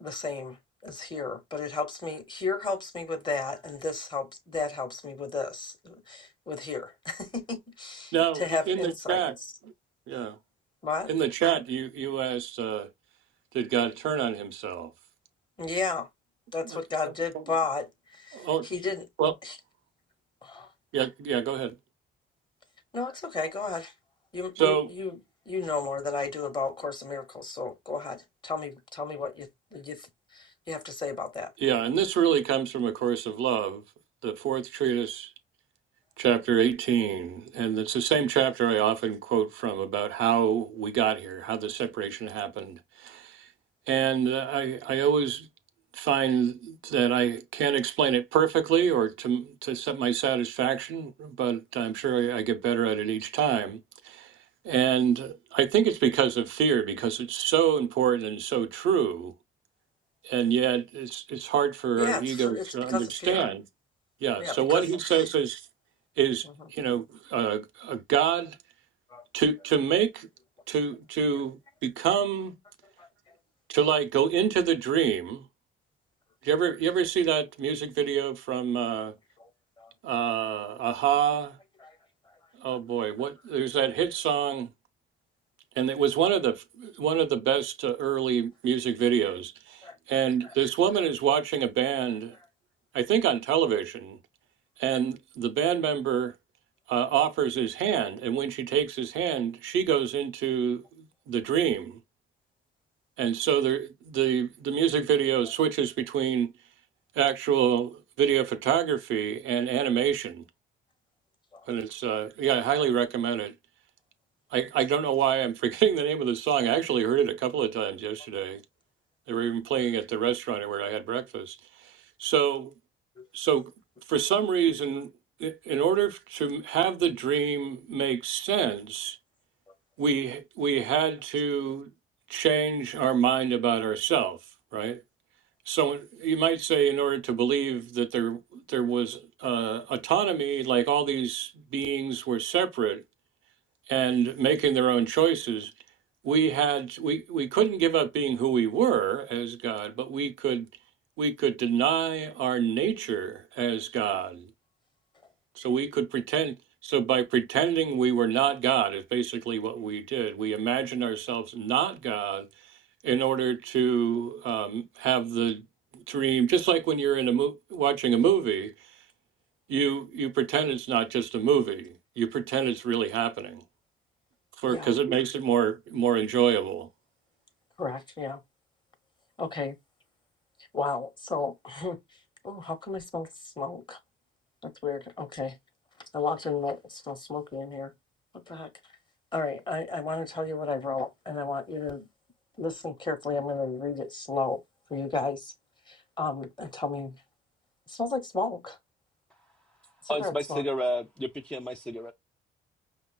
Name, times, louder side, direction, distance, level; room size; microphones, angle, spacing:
voice 1, 0.0-9.5 10.8-11.1 15.6-16.1 16.5-19.1 19.4-19.6 20.4-20.7 22.9-23.9 24.3-25.2 25.5-31.5 62.0-63.5 64.4-65.3 66.4-66.7 69.1-69.2 73.0-73.1 79.4-79.5 79.8-79.9 81.8-82.0 89.8-90.5 111.5-111.6 119.4-119.5 123.2-123.3 174.7-174.9 177.8-178.4 179.4-179.8 180.7-182.0 182.4-184.0 184.6-185.6 186.1-187.9 188.5-188.7 189.3-192.1 192.6-194.6 194.9-195.5 195.9-197.2 197.9-198.8 200.0-200.6, left 4 dB, 25° left, 0.9 m, -33 dB
voice 2, 8.7-9.3 10.1-10.3 11.1-12.9 13.5-14.9 18.3-18.7 19.2-19.3 20.9-21.7 24.6-24.9 31.6-33.8 34.2-35.3 36.2-43.3 43.9-45.5 46.0-53.8 54.1-54.3 54.6-59.3 60.2-63.6 64.2-65.6 66.2-66.4 66.7-68.5 69.3-70.3 70.7-72.5 73.7-75.4 76.4-79.1 80.0-81.5 82.6-84.7 85.8-89.5 90.1-92.3 92.9-94.2 94.8-96.3 96.9-100.8 101.3-102.0 103.2-106.5 107.2-110.4 111.7-113.5 114.5-118.6 119.3-121.6 122.2-122.7 123.3-123.7 124.1-125.1 125.4-129.2 130.0-131.9 132.3-134.4 134.7-135.0 135.7-143.0 143.9-145.7 146.2-150.7 151.2-154.4 155.6-156.5 156.8-162.5 163.0-165.6 166.1-168.7 169.7-171.9 172.2-173.6 174.6-176.9, right 8 dB, 80° right, 0.6 m, -26 dB
voice 3, 200.1-202.1, equal, 5° left, 0.3 m, -31 dB
5.2 x 2.3 x 2.2 m
cardioid pair, 90°, 20 cm